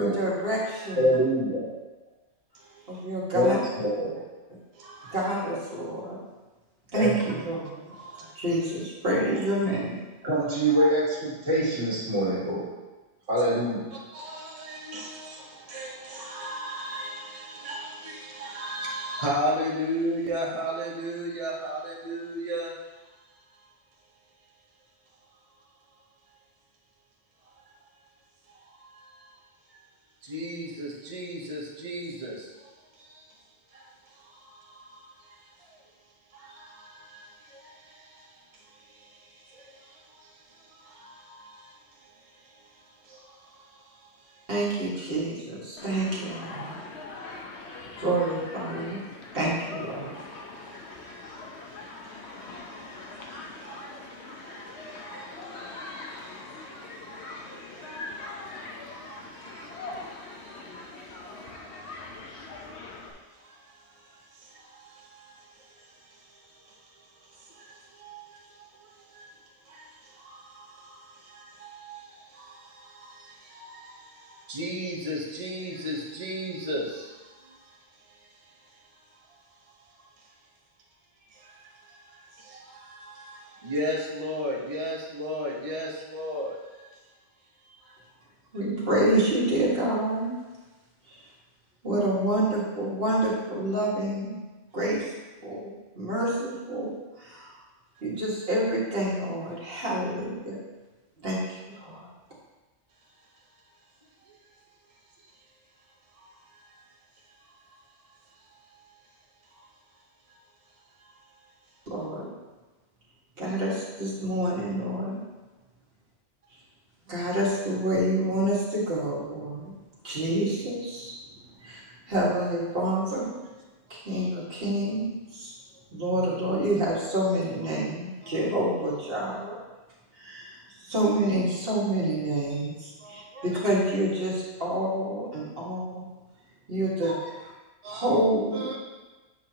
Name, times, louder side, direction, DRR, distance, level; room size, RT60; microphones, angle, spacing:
voice 1, 0.0-1.2 2.9-3.6 5.1-6.2 6.9-7.9 8.4-10.0 44.5-46.8 48.0-49.0 49.3-50.1 88.5-90.3 91.1-91.2 91.8-94.4 94.7-95.1 95.4-97.6 98.0-100.6 101.2-102.1 111.9-112.3 113.4-115.2 117.1-119.7 120.0-121.1 121.6-123.3 123.9-125.5 125.9-129.6 130.1-136.1 136.7-137.3 137.9-138.7, right 1 dB, 55° right, -6 dB, 2.0 m, -28 dB
voice 2, 1.0-1.7 3.3-4.2 7.0-7.2 10.2-12.7 13.3-13.9, equal, 90° right, -6 dB, 2.1 m, -25 dB
voice 3, 2.5-3.1 4.7-5.3 7.9-8.3 9.4-9.5 10.8-10.9 13.9-22.7 28.5-29.4 29.7-29.8 30.2-33.4 33.7-35.8 36.3-44.5 50.1-62.8 63.3-77.8 78.0-78.8 79.3-79.4 80.2-80.3 81.3-87.0 87.6-88.0 104.2-104.4 105.2-105.3 106.1-106.9 107.4-108.1 108.4-108.6 109.4-109.7 110.3-110.4 111.0-111.1 128.2-128.4 133.0-133.6 137.0-137.2 137.8-138.1 138.5-138.8, equal, 30° right, -3 dB, 1.0 m, -38 dB
Human group actions, 45.8-63.1, left 3 dB, 65° left, 1.1 m, -42 dB
7.9 x 5.8 x 2.9 m, 1.2 s
omnidirectional pair, 1.2 m